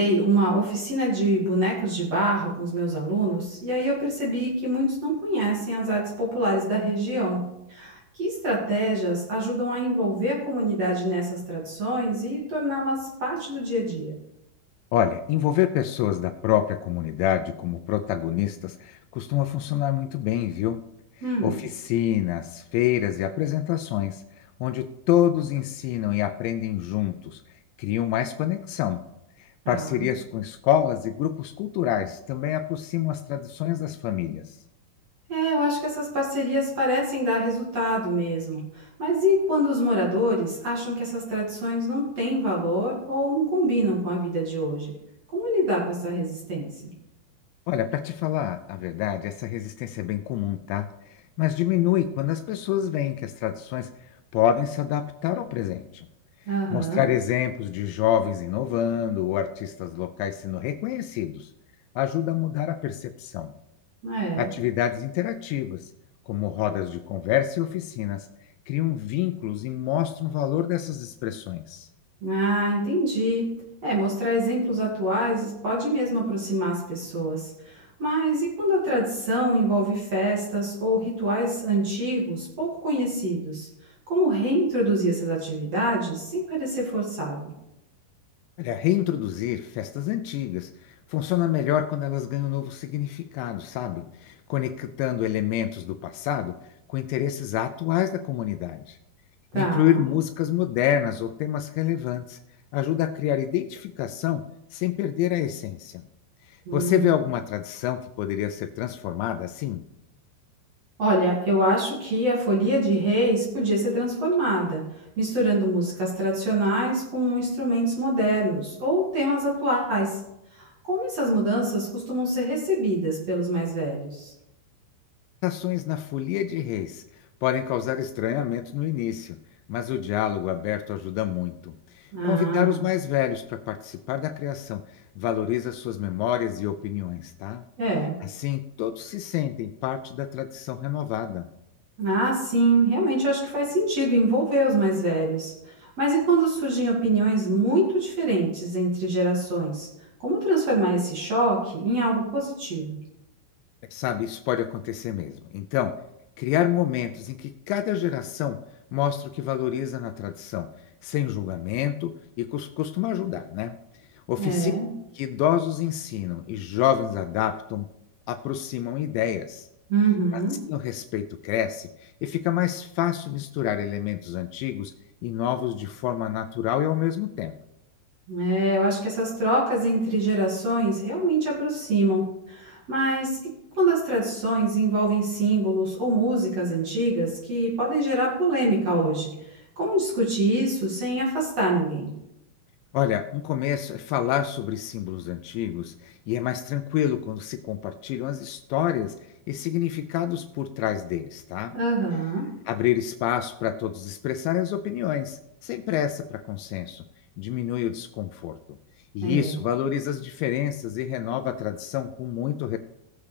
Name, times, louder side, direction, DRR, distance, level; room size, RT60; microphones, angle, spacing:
voice 1, 0.0-7.4 7.7-14.2 21.2-21.6 29.7-30.1 35.3-44.9 45.3-46.7 56.5-57.0 64.0-64.5 72.2-73.4 73.8-83.7 84.1-87.5 99.5-100.1 106.7-107.0 111.0-114.8 115.2-120.2 120.6-124.3 132.1-132.8 137.8-138.1 142.0-145.5 145.8-149.9 150.2-153.0 164.4-164.9 169.9-170.6 178.3-183.4 183.8-189.3 189.8-192.1 201.7-202.5 209.2-209.6, right 1 dB, 45° right, -3 dB, 2.7 m, -24 dB
voice 2, 14.9-20.8 21.4-27.4 27.8-29.0 29.4-34.6 47.7-53.9 54.3-56.1 56.5-61.5 62.0-63.5 64.4-65.9 66.3-68.3 68.7-71.9 88.6-96.6 96.9-99.0 99.5-102.4 102.7-104.4 104.7-106.0 106.5-109.8 125.4-127.0 127.4-129.4 129.7-134.8 135.2-137.6 138.2-141.5 153.9-155.9 156.4-158.6 158.9-160.7 161.0-163.8 164.3-164.7 165.1-167.9 168.3-169.7 170.3-170.4 170.7-174.9 175.2-177.6 192.9-199.1 199.5-201.8 202.7-207.0 207.4-208.6 209.1-212.8, left 12 dB, 85° left, 8 dB, 2.7 m, -27 dB
17.5 x 7.0 x 3.3 m, 0.87 s
omnidirectional pair, 5.4 m